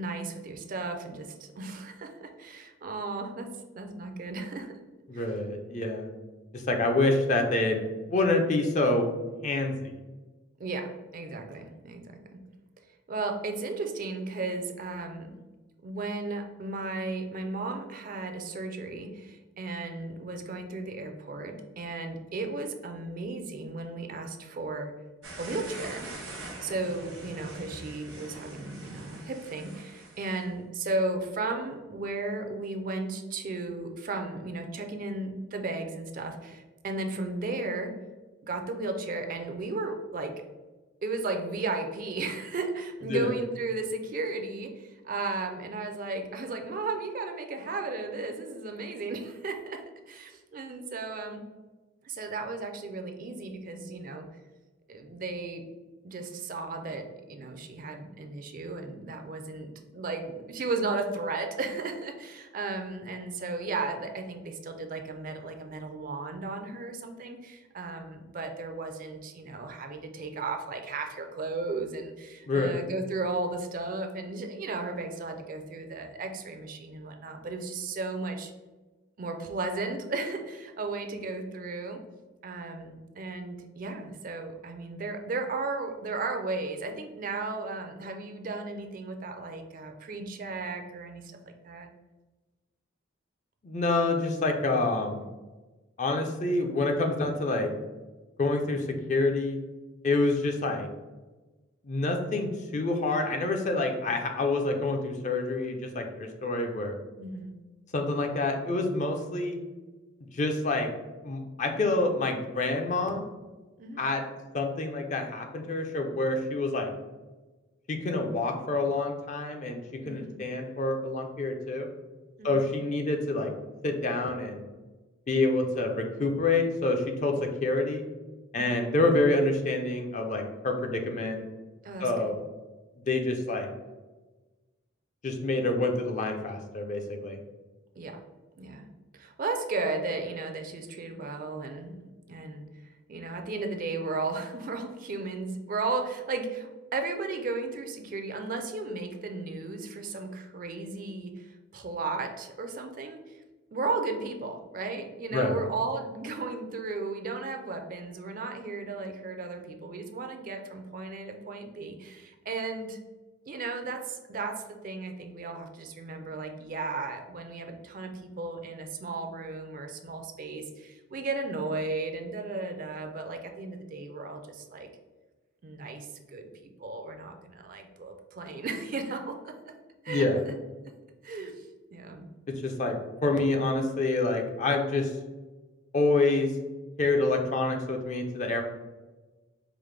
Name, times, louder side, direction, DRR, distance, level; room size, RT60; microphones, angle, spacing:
voice 1, 0.0-3.5 3.7-4.8 5.1-5.2 10.6-12.4 13.1-15.4 15.8-24.9 25.4-26.1 26.6-37.9 38.4-40.3 41.0-51.4 52.0-54.3 54.9-55.6 56.0-78.5 79.2-82.0 82.4-91.9 107.2-107.6 113.8-114.0 120.0-120.4 122.4-122.7 128.5-128.8 131.8-132.4 138.0-138.2 138.6-138.9 139.1-142.0 142.3-153.2 153.7-163.0 163.5-174.9 175.6-179.5 180.0-180.3 181.2-181.5 181.9-182.3, right 3 dB, 45° right, 5 dB, 0.4 m, -35 dB
voice 2, 5.1-6.1 6.5-9.1 9.4-9.9 43.1-43.3 72.5-72.8 93.6-95.3 96.0-97.7 98.4-99.6 100.0-100.9 101.8-107.0 107.9-109.6 110.3-110.9 111.2-113.3 114.0-116.9 117.9-121.9 122.4-123.5 123.8-124.6 125.3-128.0 128.5-131.4 132.0-132.4 133.1-133.7 135.2-137.4 155.3-155.6 180.1-180.4 182.5-183.0 183.2-185.1 185.9-186.5 187.0-188.6, left 2 dB, 40° left, 4 dB, 0.4 m, -27 dB
sound 1, 25.2-30.5, right 2 dB, 80° right, 0.9 m, -44 dB
4.8 x 2.1 x 3.2 m, 1.2 s
head